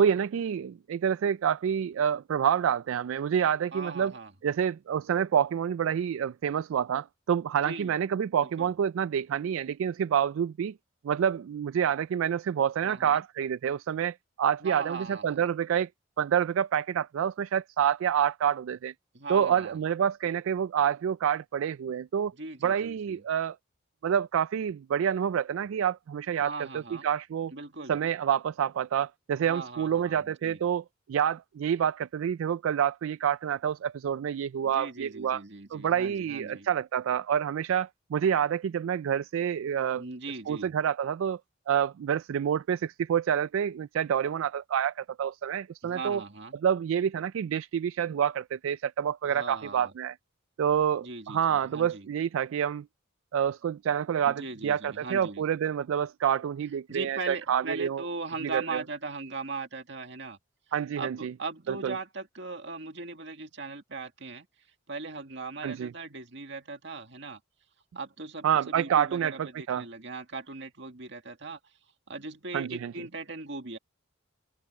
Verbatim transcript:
वही है ना कि एक तरह से काफ़ी अ, प्रभाव डालते हैं हमें। मुझे याद है कि हाँ, मतलब हाँ। जैसे उस समय पोकेमॉन भी बड़ा ही अ, फ़ेमस हुआ था। तो हालाँकि जी, मैंने कभी पोकेमॉन बिल्कुल। को इतना देखा नहीं है, लेकिन उसके बावजूद भी मतलब मुझे याद है कि मैंने उसके बहुत सारे ना हाँ, हाँ। कार्ड्स खरीदे थे। उस समय आज भी हाँ, याद है मुझे हाँ, शायद हाँ, पंद्रह हाँ। रुपए का एक पंद्रह रुपए का पैकेट आता था, उसमें शायद सात या आठ कार्ड होते थे। तो हाँ, और हाँ। मेरे पास कहीं न कहीं वो आज भी वो कार्ड पड़े हुए हैं। तो जी, जी, बड़ा जी, ही जी। अ, मतलब काफ़ी बढ़िया अनुभव रहता है ना कि आप हमेशा याद हाँ, करते हाँ, हो कि हाँ। काश वो बिल्कुल। समय वापस आ पाता। जैसे हम हाँ, हाँ, स्कूलों में हाँ। जाते थे, जी। तो याद यही बात करते थे कि देखो कल रात को ये कार्टून आया था, उस एपिसोड में ये हुआ, जी, जी, ये जी, हुआ। जी, जी, तो जी। बड़ा हाँ जी, हाँ ही जी। अच्छा लगता था और हमेशा मुझे याद है कि जब मैं घर से अ, हुँ, जी, स्कूल से जी। घर आता था तो अ, बस रिमोट पे सिक्सटी फोर चैनल पे शायद डोरेमोन आता आया करता था उस समय। उस समय हाँ, तो हाँ, हाँ। मतलब ये भी था ना कि डिश टीवी शायद हुआ करते थे, सेट टॉप बॉक्स वगैरह काफ़ी बाद हाँ। में आए। तो जी, जी, जी। हाँ, तो हाँ बस जी। यही था कि हम अ, उसको चैनल को लगा दे जी, जी, दिया जी। करते हाँ थे और जी। पूरे दिन मतलब बस कार्टून ही देख रहे जी, हैं, चाहे पहले खा भी रहे पहले हों, तो कुछ भी कर हंगामा रहे हों। आता था हंगामा आता था, है ना? हाँ जी, हाँ अब जी। अब तो बिल्कुल। जहाँ तक अ, मुझे नहीं पता किस चैनल पे आते हैं। पहले हंगामा हाँ रहता जी। था, डिज़्नी रहता था, है ना? अब तो सब हाँ, सब एक यूट्यूब कार्टून वगैरह नेटवर्क पे भी था। देखने लगे हैं। हाँ, कार्टून नेटवर्क भी रहता था अ, जिसपे हाँ जी, एक हाँ टीन जी। टाइटन गो भी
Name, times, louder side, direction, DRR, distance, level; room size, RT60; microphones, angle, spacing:
voice 1, 0.0-4.1 4.4-10.7 11.0-15.9 16.2-18.9 19.3-22.3 22.6-23.6 24.0-27.5 27.9-30.8 31.1-35.4 35.7-40.0 40.5-41.4 41.7-46.2 46.6-50.1 50.6-52.9 53.3-58.0 58.4-58.8 60.7-61.3 61.7-61.9 65.6-65.9 68.4-69.9 72.5-72.9, right 8 dB, 75° right, 0.3 m, -28 dB
voice 2, 3.7-4.3 7.6-8.0 8.4-8.7 12.8-13.3 14.6-15.5 19.1-19.8 22.3-23.2 26.4-27.0 27.5-28.0 29.4-30.6 34.6-36.7 40.0-40.7 45.8-46.6 49.3-49.9 51.0-52.1 54.2-55.4 56.9-60.4 61.0-64.5 64.9-67.4 67.9-71.6 72.1-73.8, right 3 dB, 55° right, 2.1 m, -39 dB
open air
head